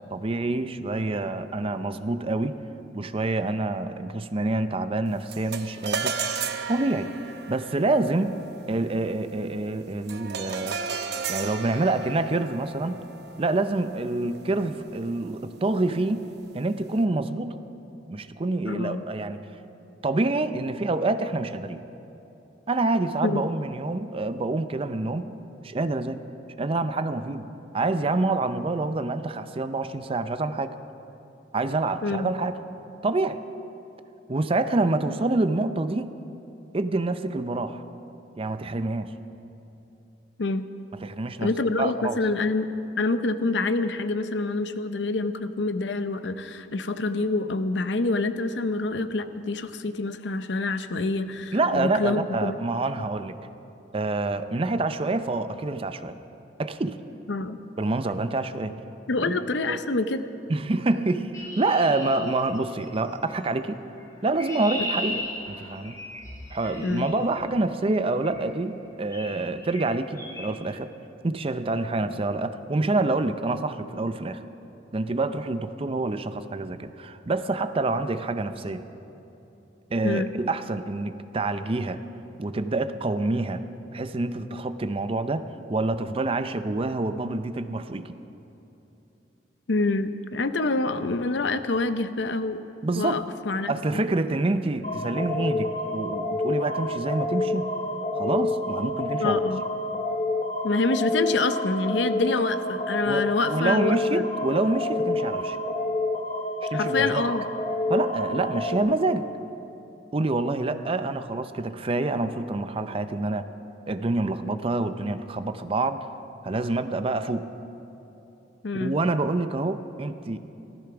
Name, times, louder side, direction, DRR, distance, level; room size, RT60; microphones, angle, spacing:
voice 1, 0.1-2.6 2.9-6.2 6.7-7.1 7.5-8.3 8.7-10.8 11.3-13.0 13.4-16.2 16.5-17.6 18.1-19.4 20.0-21.8 22.7-25.3 25.6-26.2 26.6-27.5 27.7-30.7 31.5-32.6 33.0-33.4 34.3-36.1 36.7-37.8 38.4-39.1 41.0-41.5 41.8-42.2 51.5-53.4 53.9-56.2 56.6-57.0 57.8-58.7 59.3-59.4 59.7-59.8 60.5-63.8 64.2-66.0 66.5-70.9 71.2-74.4 74.9-78.8 79.9-82.0 82.4-83.6 83.9-88.2 92.8-93.2 93.7-97.7 98.1-99.4 103.1-105.6 106.6-107.2 107.9-109.3 110.1-113.4 113.9-116.1 116.4-117.5 118.7-120.4, right 2 dB, 30° right, 11 dB, 0.5 m, -27 dB
sound 1, 5.3-14.8, right 5 dB, 65° right, 0.8 m, -34 dB
voice 2, 18.7-19.1 23.2-23.4 32.0-32.3 40.4-40.7 41.4-42.7 43.0-52.6 57.3-57.6 59.1-60.2 66.8-67.1 80.0-80.3 89.7-92.6 92.9-94.0 99.2-99.6 100.6-104.3 106.7-107.5 118.6-119.0, left 3 dB, 80° left, 11 dB, 0.7 m, -26 dB
Chirp tweet, 61.3-63.0 64.0-67.1 68.2-68.5 69.1-69.4 69.6-69.8 70.2-70.5, left 1 dB, 20° left, 3.1 m, -36 dB
sound 2, 94.8-108.8, left 2 dB, 40° left, 1.2 m, -28 dB
15.5 x 14.0 x 5.9 m, 2.9 s
head